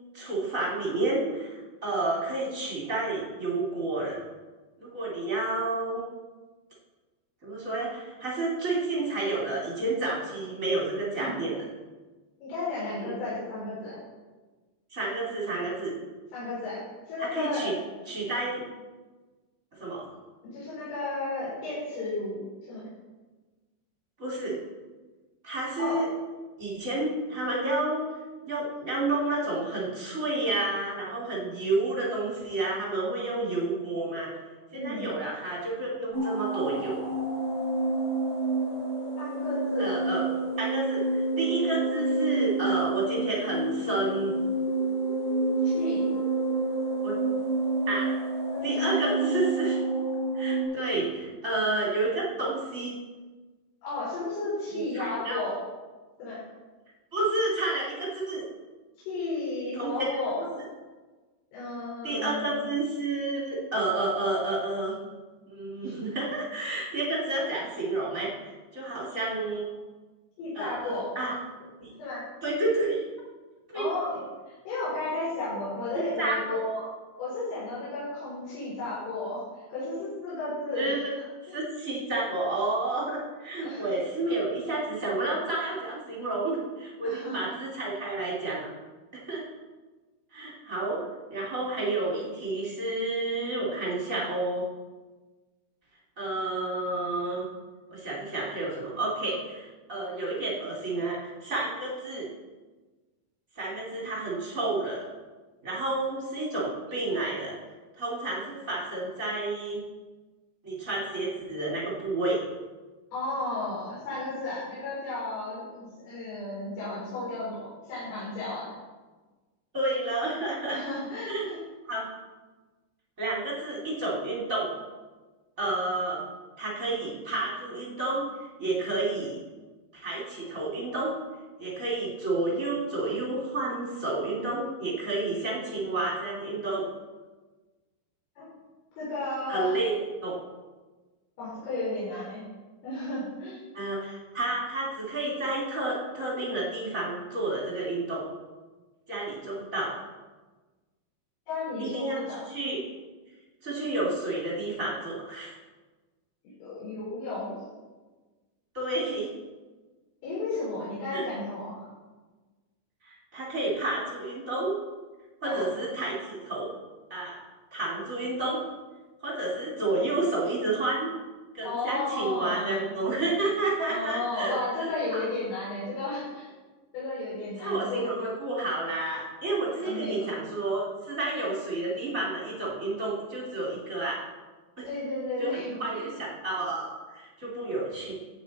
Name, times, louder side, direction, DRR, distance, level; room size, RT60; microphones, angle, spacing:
voice 1, 0.1-4.2 4.8-6.0 7.4-11.6 13.0-13.1 14.9-15.9 17.2-17.7 18.1-18.6 19.8-20.1 24.2-24.6 25.4-26.1 26.6-28.0 28.4-34.3 34.7-37.0 39.8-40.2 40.6-44.3 47.0-47.1 47.9-48.1 48.6-49.8 50.3-52.9 54.7-55.4 57.1-58.4 59.7-60.1 60.5-60.6 62.0-64.9 65.5-69.6 70.5-71.4 71.8-71.9 72.4-73.0 73.7-73.9 75.9-76.8 80.7-81.1 81.4-88.7 89.1-89.4 90.3-91.0 91.3-94.6 96.2-97.5 97.9-102.3 103.5-105.0 105.6-107.6 108.0-109.8 110.6-112.4 119.7-120.8 121.2-121.5 121.8-122.1 123.2-124.7 125.6-126.2 126.6-128.2 128.6-129.4 129.9-131.1 131.6-136.8 139.5-140.3 143.7-148.2 149.1-149.9 151.8-152.8 153.6-155.5 158.7-159.3 161.1-161.2 163.1-164.7 165.4-166.7 167.1-167.4 167.7-168.6 169.2-171.1 171.5-175.2 177.6-184.2 184.8-184.9 185.4-188.1, right 2 dB, 25° right, -5 dB, 1.8 m, -30 dB
voice 2, 12.4-14.0 16.3-16.8 17.1-17.7 20.5-22.4 22.7-22.9 25.8-26.0 34.7-35.1 39.2-40.0 45.8-46.1 48.5-48.9 53.8-55.6 56.2-56.4 59.1-60.4 61.5-62.6 65.8-65.9 70.4-71.1 72.0-72.2 73.7-74.2 74.4-76.6 77.2-79.4 79.7-80.9 81.5-81.6 83.6-83.9 87.0-87.5 113.1-118.7 120.7-121.6 138.4-138.5 139.0-139.7 141.4-142.4 142.8-143.6 151.5-152.4 156.6-157.5 160.2-161.9 165.4-165.8 171.6-172.9 173.9-176.5 176.9-178.1 179.8-180.3 184.8-186.1 186.5-186.6, left 2 dB, 75° left, -10 dB, 7.0 m, -33 dB
sound 1, 36.1-50.6, right 2 dB, 20° left, 2.8 m, -28 dB
14.5 x 8.9 x 4.2 m, 1.3 s
omnidirectional pair, 5.8 m